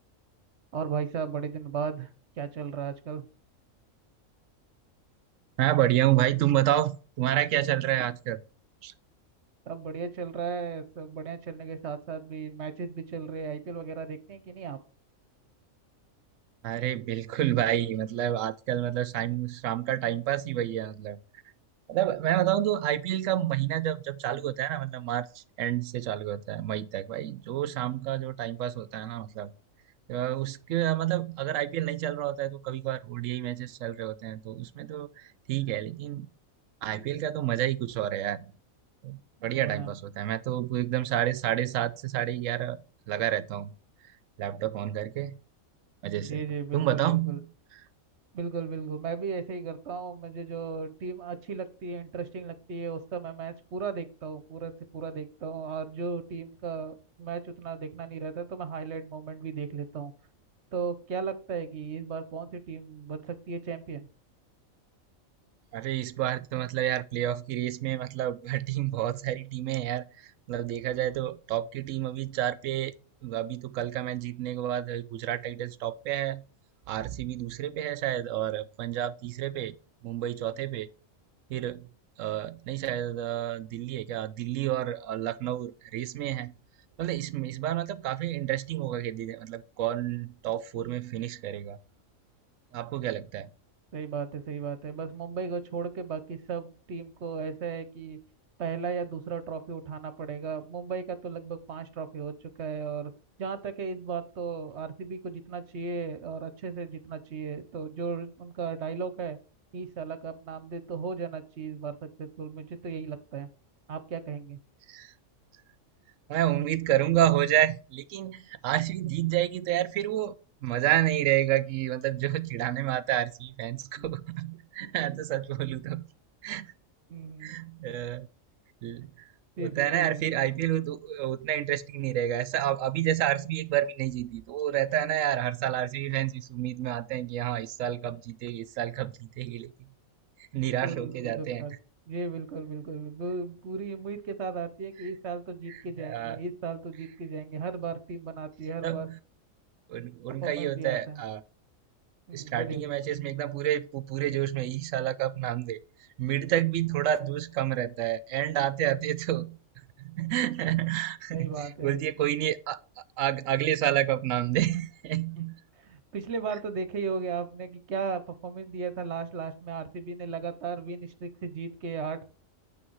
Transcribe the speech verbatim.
और भाई साहब बड़े दिन बाद क्या चल रहा है आजकल? हाँ, बढ़िया हूँ भाई। तुम बताओ, तुम्हारा क्या चल रहा है आजकल? सब बढ़िया चल रहा है। सब बढ़िया चलने के साथ साथ भी मैचेस भी चल रहे हैं। आईपीएल वगैरह देखते हैं कि नहीं आप? अरे बिल्कुल भाई, मतलब आजकल मतलब शाम शाम का टाइम पास ही वही है। मतलब मतलब मैं बताऊँ तो आईपीएल का महीना जब जब चालू होता है ना, मतलब मार्च एंड से चालू होता है मई तक, भाई जो शाम का जो टाइम पास होता है ना, मतलब अ, उसके मतलब अगर आईपीएल नहीं चल रहा होता है तो कभी कभार ओडीआई मैचेस चल रहे होते हैं तो उसमें तो ठीक है, लेकिन आईपीएल का तो मजा ही कुछ और है यार। बढ़िया टाइम हाँ। पास होता है। मैं तो एकदम साढ़े साढ़े सात से साढ़े ग्यारह लगा रहता हूँ, लैपटॉप ऑन करके, मजे से। जी जी, तुम बिल्कुल बताओ। बिल्कुल। बिल्कुल बिल्कुल, मैं भी ऐसे ही करता हूँ। मुझे जो टीम अच्छी लगती है, इंटरेस्टिंग लगती है, उसका मैं मैच पूरा देखता हूँ, पूरा से पूरा देखता हूँ। और जो टीम का मैच उतना देखना नहीं रहता तो मैं हाईलाइट मोमेंट भी देख लेता हूँ। तो क्या लगता है कि इस बार कौन सी टीम बन सकती है चैंपियन? अरे इस बार तो मतलब यार प्लेऑफ की रेस में मतलब टीम, बहुत सारी टीमें हैं यार। मतलब देखा जाए तो टॉप की टीम अभी चार पे। अभी तो कल का मैच जीतने के बाद गुजरात टाइटंस टॉप पे है, आरसीबी दूसरे पे है शायद, और पंजाब तीसरे पे, मुंबई चौथे पे। फिर अ, नहीं शायद अ, दिल्ली है क्या, दिल्ली और अ, लखनऊ रेस में है। मतलब इस इस बार मतलब काफी इंटरेस्टिंग होगा कि दीजिए मतलब कौन टॉप फोर में फिनिश करेगा। आपको क्या लगता है? सही बात है, सही बात है। बस मुंबई को छोड़ के बाकी सब टीम को ऐसा है कि पहला या दूसरा ट्रॉफी उठाना पड़ेगा। मुंबई का तो लगभग पांच ट्रॉफी हो चुका है। और जहाँ तक है इस बात, तो आरसीबी को जीतना चाहिए और अच्छे से जीतना चाहिए। तो जो उनका डायलॉग है, इस साल कप नाम दे, तो हो जाना चाहिए इस बार सक्सेसफुल। मुझे तो यही लगता है। आप क्या कहेंगे? मैं उम्मीद करूंगा हो जाए, लेकिन आरसीबी जीत जाएगी तो यार फिर वो मजा नहीं रहेगा कि मतलब जो चिढ़ाने में आता है आरसीबी फैंस को। मैं तो सच बोलूं तो हम्म। अ, ल- जी होता जी है ना जी यार, फिर आईपीएल तो उतना इंटरेस्टिंग नहीं रहेगा। ऐसा अब अभी जैसा आरसीबी एक बार भी नहीं जीती तो वो रहता है ना यार, हर साल आरसीबी फैंस इस उम्मीद में आते हैं कि हाँ इस साल कब जीतेगी, इस साल कब जीतेगी, लेकिन निराश बिल्कुल होके बिल्कुल जाते हैं। बात। जी बिल्कुल बिल्कुल बिल्कुल, पूरी उम्मीद के साथ आती है कि इस साल तो जीत के जाएंगे, अ, इस साल तो जीत के जाएंगे। हर बार टीम बनाती है, हर बार मतलब उन, उनका ये परफॉर्मेंस होता है, दिखाता है। हम्म, स्टार्टिंग बोलिए के बोलिए। मैचेस में एकदम पूरे पू- पूरे जोश में ई साला कप नाम दे। मिड तक भी थोड़ा जोश कम रहता है, एंड आते आते तो सही बात है। बोलती है कोई नहीं, अ- अ- अगले साला कप नाम दे। पिछले बार तो देखे ही होंगे आपने कि क्या परफॉर्मेंस दिया था। लास्ट लास्ट में आरसीबी ने लगातार विन स्ट्रिक से जीत के आठ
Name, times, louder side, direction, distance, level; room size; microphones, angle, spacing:
voice 1, 0.7-2.1 2.4-3.3 9.7-14.8 39.4-39.9 46.1-47.4 48.3-60.1 60.7-64.1 93.9-98.2 98.6-103.1 103.4-109.4 109.7-113.5 113.9-114.6 124.0-124.1 127.1-127.6 129.6-130.2 140.8-141.7 142.1-149.1 150.4-151.2 152.3-152.9 161.3-162.0 165.4-165.5 165.9-172.2, right 5 dB, 55° right, 1.1 m, -35 dB
voice 2, 5.6-8.4 8.8-8.9 16.6-21.2 21.9-29.5 30.1-36.3 36.8-38.5 39.0-42.8 43.1-43.8 44.4-45.4 46.0-46.4 46.7-47.5 65.7-72.9 73.2-76.4 76.9-79.8 80.0-80.9 81.5-81.9 82.2-86.5 87.0-91.8 92.7-93.5 114.9-115.1 116.3-120.4 120.6-126.1 126.4-126.7 127.4-128.3 128.8-129.3 129.6-139.7 140.5-141.6 145.7-146.4 148.8-149.2 149.9-151.4 152.3-155.8 156.2-165.6, right 13 dB, 75° right, 0.9 m, -29 dB
9.0 x 3.4 x 4.6 m
omnidirectional pair, 1.4 m